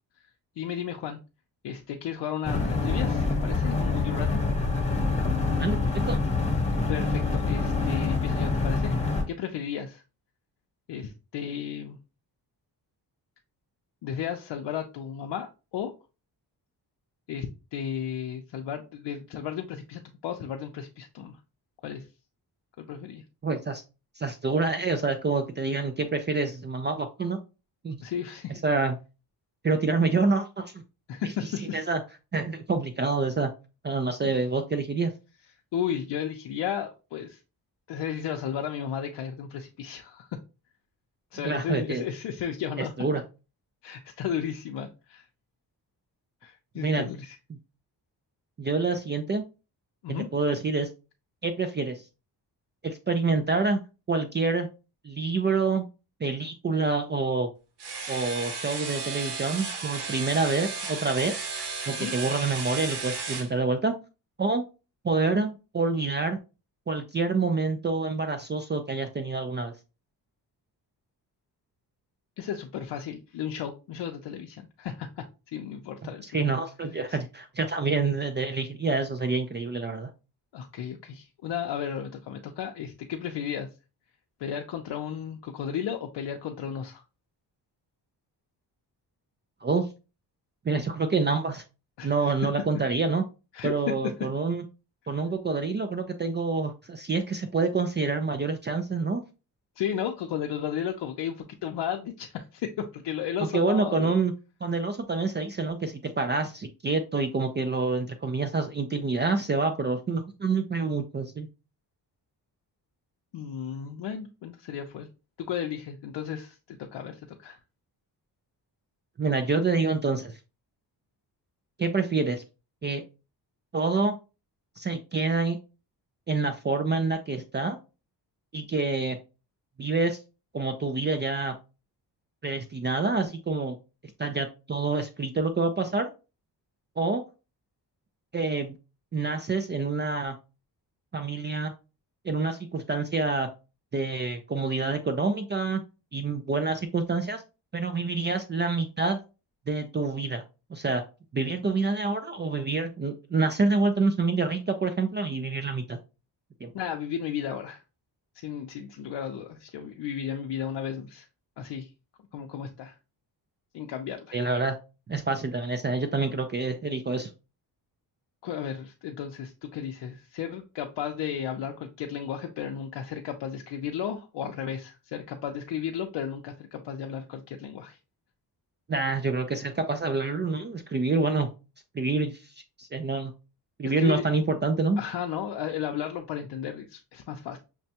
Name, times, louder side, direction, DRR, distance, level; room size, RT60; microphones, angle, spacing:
voice 1, 0.6-1.2 1.6-4.5 6.9-8.9 9.3-10.0 10.9-12.0 14.0-15.9 17.3-21.4 21.8-22.1 22.8-23.2 28.0-28.6 31.1-31.8 34.2-34.3 35.7-37.4 37.9-40.4 41.3-42.9 43.8-45.3 46.4-47.4 50.0-50.3 61.9-62.1 72.4-76.5 77.1-77.2 80.5-83.7 84.4-87.0 92.0-92.3 93.5-94.1 95.1-95.2 99.8-104.2 113.3-115.1 115.4-117.6 156.7-157.8 158.3-161.3 161.6-161.9 162.3-162.9 163.7-164.4 168.4-178.0 183.8-184.3 185.0-187.6, left 8 dB, 80° left, 3 dB, 0.5 m, -34 dB
sound 1, 2.4-9.2, left 3 dB, 15° left, 1.0 m, -26 dB
voice 2, 5.6-6.2 23.4-23.8 24.2-27.4 27.8-28.0 28.5-29.0 29.6-30.8 31.7-32.0 32.3-33.5 33.8-35.1 41.4-42.0 42.8-43.2 46.8-47.1 48.6-49.4 50.3-50.9 51.4-52.0 52.8-53.8 54.1-54.7 55.0-55.9 56.2-57.5 58.1-61.5 61.9-63.9 64.4-64.6 65.0-66.4 66.9-69.7 76.2-80.1 89.6-89.9 90.6-91.6 92.0-93.2 93.6-94.6 95.1-99.2 103.4-104.3 104.6-111.5 119.2-120.3 121.8-122.4 122.8-123.0 123.7-124.2 124.8-125.6 126.3-127.8 128.5-129.2 129.8-130.2 130.5-131.6 132.4-133.8 134.2-136.1 137.0-137.2 138.3-138.8 139.1-140.4 141.1-141.7 142.2-143.5 143.9-145.8 146.1-147.4 147.7-149.2 149.7-150.4 150.7-151.0 151.3-156.0 156.6-156.7 164.3-164.8 165.1-167.3 178.9-181.5 181.9-182.4 182.8-183.3 183.8-185.0, right 3 dB, 30° right, 7 dB, 0.4 m, -27 dB
sound 2, 57.8-63.5, right 4 dB, 75° right, 1.0 m, -34 dB
5.9 x 2.2 x 2.7 m, 0.30 s
cardioid pair, 105°, 41 cm